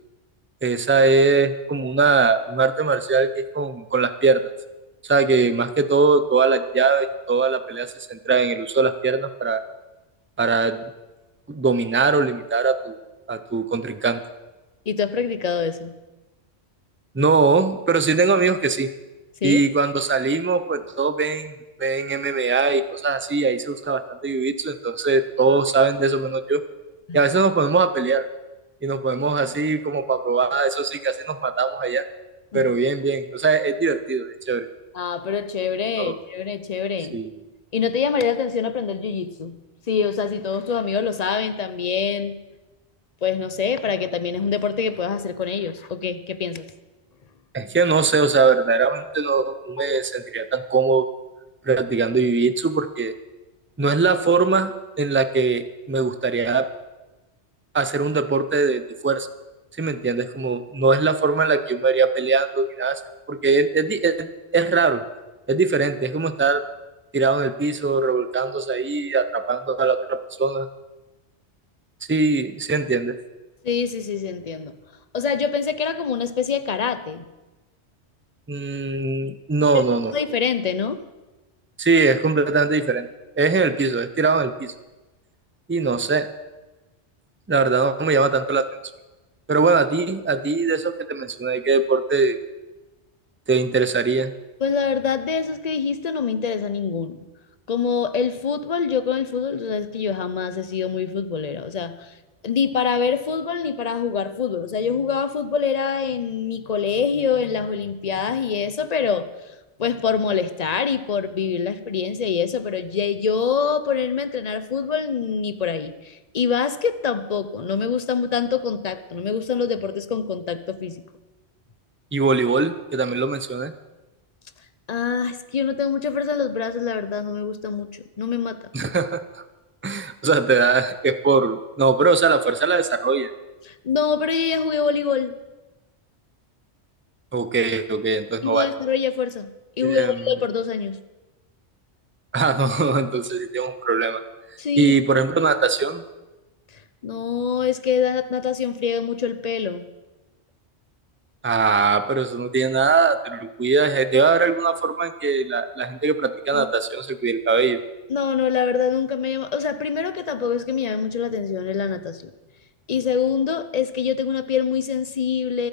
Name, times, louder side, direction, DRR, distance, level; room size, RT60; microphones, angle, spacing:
voice 1, 0.6-4.5 5.0-9.6 10.4-10.8 11.5-13.0 13.3-14.2 17.1-18.9 19.4-21.5 21.8-26.6 27.1-28.3 28.8-32.0 32.5-34.7 36.0-36.2 37.1-37.4 47.5-51.1 51.7-53.1 53.8-56.7 57.7-59.3 59.8-63.0 63.3-65.0 65.5-66.6 67.1-70.7 72.1-73.1 78.5-80.1 81.8-83.1 83.4-84.7 85.7-86.3 87.5-88.7 89.5-92.4 93.5-94.3 122.1-123.7 128.7-129.4 129.8-133.3 137.3-138.7 139.8-140.2 142.3-144.2 144.8-146.0 151.4-157.8, right 4 dB, 15° right, 12 dB, 0.5 m, -21 dB
voice 2, 14.9-16.0 19.4-19.6 27.1-27.2 32.5-32.6 34.9-37.2 37.7-39.6 39.9-42.4 43.2-46.7 49.8-50.0 73.6-74.7 75.1-77.3 79.7-79.8 80.1-81.0 94.6-97.2 97.7-102.1 102.4-109.3 109.8-121.0 124.9-127.9 128.2-128.6 133.7-135.3 138.4-139.5 139.8-141.0 144.6-144.9 147.0-149.9 156.5-156.7 158.1-162.3 162.9-165.7, left 6 dB, 40° left, 13 dB, 0.8 m, -24 dB
23.5 x 7.9 x 5.5 m, 1.1 s
omnidirectional pair, 1.2 m